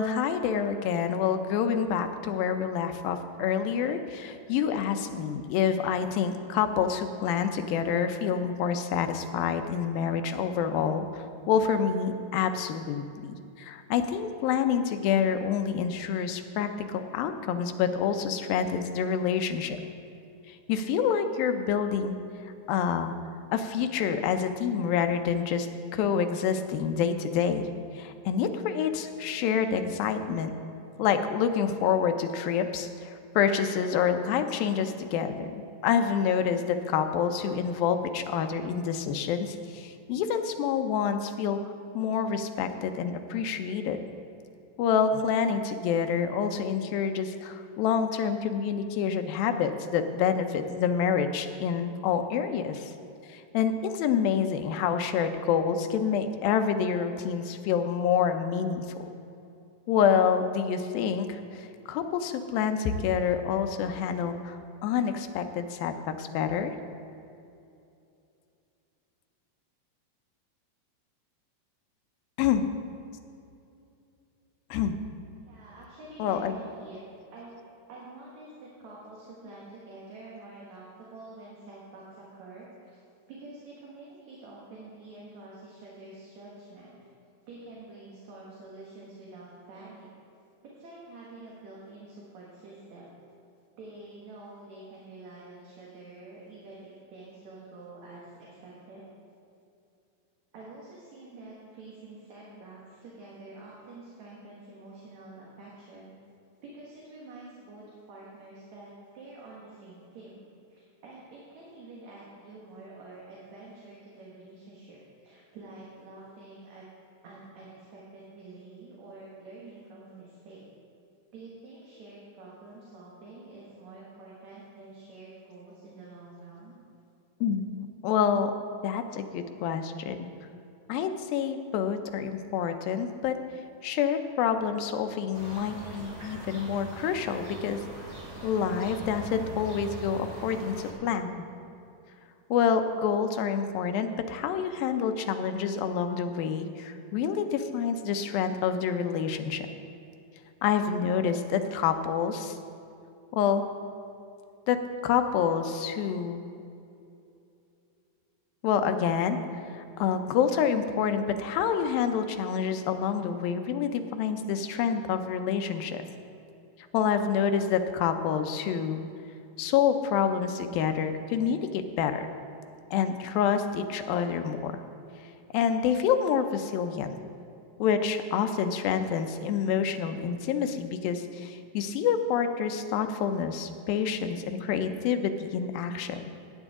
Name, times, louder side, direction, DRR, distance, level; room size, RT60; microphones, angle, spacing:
voice 1, 0.0-19.8 20.5-22.2 22.4-23.2 23.5-25.7 25.9-27.7 28.0-30.5 31.0-41.6 41.9-44.0 44.8-52.9 53.3-58.9 59.9-64.6 64.8-66.8 72.4-72.6 74.7-75.0 76.2-76.6 127.4-128.5 128.8-130.3 130.9-133.4 133.8-137.8 138.4-141.5 142.5-149.7 150.6-152.6 153.3-153.6 154.7-156.4 158.6-166.0 166.9-169.0 169.6-172.3 172.9-174.7 175.5-177.2 177.8-186.2, left 7 dB, 90° left, 8 dB, 2.5 m, -27 dB
voice 2, 75.4-77.0 77.3-77.6 77.9-83.0 83.3-87.0 87.5-90.1 90.6-93.1 93.7-98.3 98.6-99.0 100.5-106.1 106.6-115.0 115.2-116.8 117.2-120.6 121.3-126.8, right 2 dB, 60° right, -5 dB, 2.7 m, -47 dB
sound 1, 135.3-140.9, right 1 dB, 20° right, 1.2 m, -41 dB
17.0 x 9.2 x 3.6 m, 2.6 s
omnidirectional pair, 4.1 m